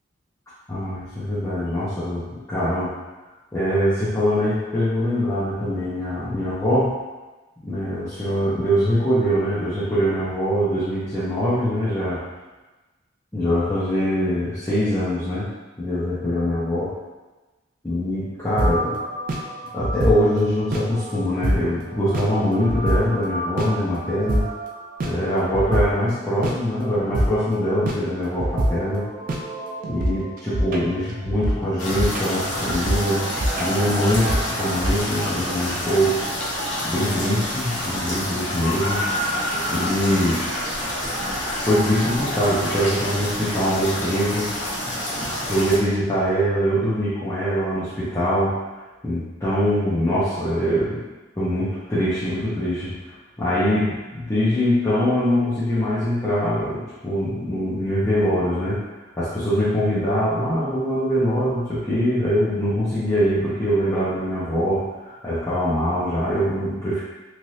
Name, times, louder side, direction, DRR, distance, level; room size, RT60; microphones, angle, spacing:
voice 1, 0.7-2.9 3.5-7.0 7.6-12.2 13.3-15.5 15.8-16.9 17.8-19.0 19.7-24.5 25.0-29.1 29.9-33.3 33.5-36.2 36.8-39.0 39.7-40.4 41.5-44.5 45.5-48.6 49.0-51.0 51.4-52.9 53.4-58.8 59.2-67.0, equal, 15° left, -12 dB, 0.6 m, -23 dB
sound 1, 18.6-25.9 26.4-26.5 27.1-27.3 27.8-35.0, right 1 dB, 45° right, 0.3 m, -26 dB
sound 2, 31.8-45.8, equal, 65° left, 0.8 m, -28 dB
3.2 x 2.5 x 2.7 m, 1.2 s
head